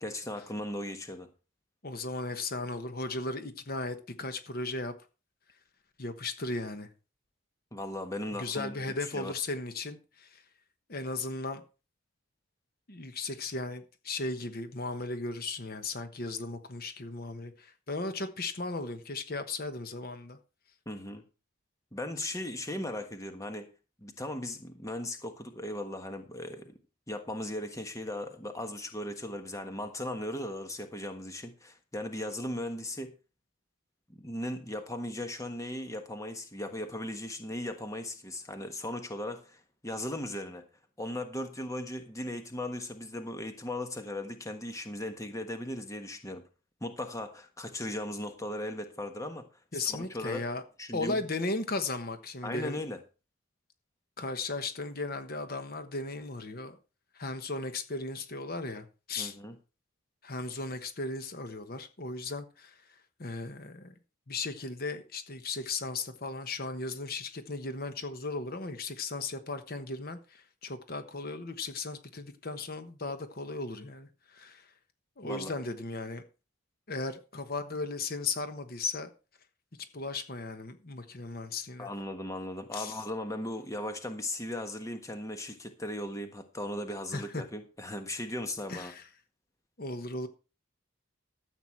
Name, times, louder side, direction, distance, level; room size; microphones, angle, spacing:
voice 1, 0.0-1.3 7.7-9.3 20.8-21.2 21.9-23.7 24.0-26.7 27.1-33.1 34.1-40.6 41.0-46.4 46.8-49.5 49.7-50.4 50.8-51.2 52.4-53.0 59.2-59.5 75.2-75.5 81.8-88.9, left 1 dB, 15° left, 1.4 m, -37 dB
voice 2, 1.8-4.9 6.0-6.9 8.4-10.4 10.9-11.6 12.9-20.4 49.7-50.6 50.9-52.8 54.2-56.8 57.1-59.4 60.2-62.8 63.2-63.9 64.3-74.7 75.2-76.2 76.9-79.1 79.9-81.9 82.7-83.0 87.1-87.4 88.7-89.1 89.8-90.3, left 3 dB, 45° left, 1.2 m, -36 dB
13.5 x 8.1 x 4.5 m
head